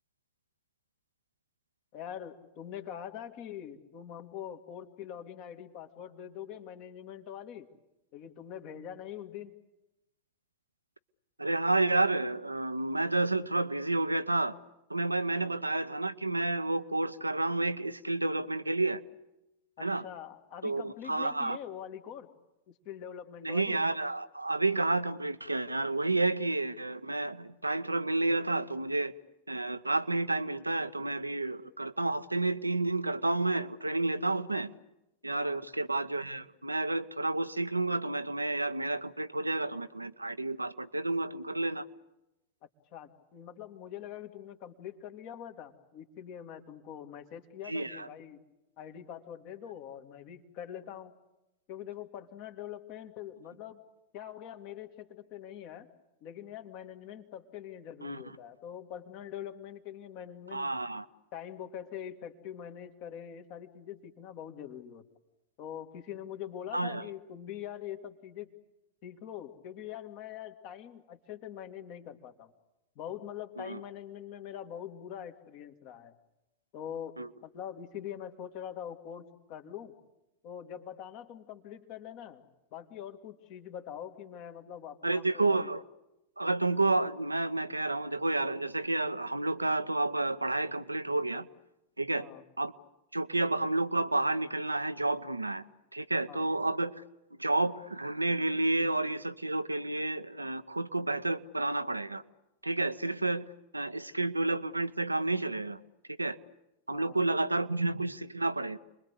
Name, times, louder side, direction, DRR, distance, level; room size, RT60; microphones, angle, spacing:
voice 1, 1.9-7.7 8.1-9.5 15.3-15.5 19.8-22.3 22.7-23.8 35.3-35.6 42.9-48.4 48.8-51.1 51.7-53.8 54.1-55.9 56.2-60.7 61.3-65.1 65.6-68.5 69.0-72.5 73.0-76.1 76.7-77.2 77.4-79.9 80.4-82.4 82.7-85.7 92.2-92.4 96.3-96.5 106.9-107.2, left 10 dB, 45° left, 7 dB, 2.2 m, -44 dB
voice 2, 11.4-14.5 14.9-19.0 19.8-20.0 20.6-21.6 23.4-29.1 29.5-34.7 35.2-41.8 47.7-48.1 58.0-58.2 60.5-61.1 66.7-67.0 73.6-73.8 77.2-77.3 85.0-85.8 86.4-91.5 92.0-92.3 92.6-92.7 93.1-95.6 95.9-97.0 97.4-102.2 102.6-103.4 103.7-105.8 106.2-106.4 106.9-108.8, right 2 dB, 85° right, 13 dB, 0.9 m, -30 dB
29.5 x 22.5 x 8.3 m, 0.94 s
figure-of-eight pair, 90°, 0 cm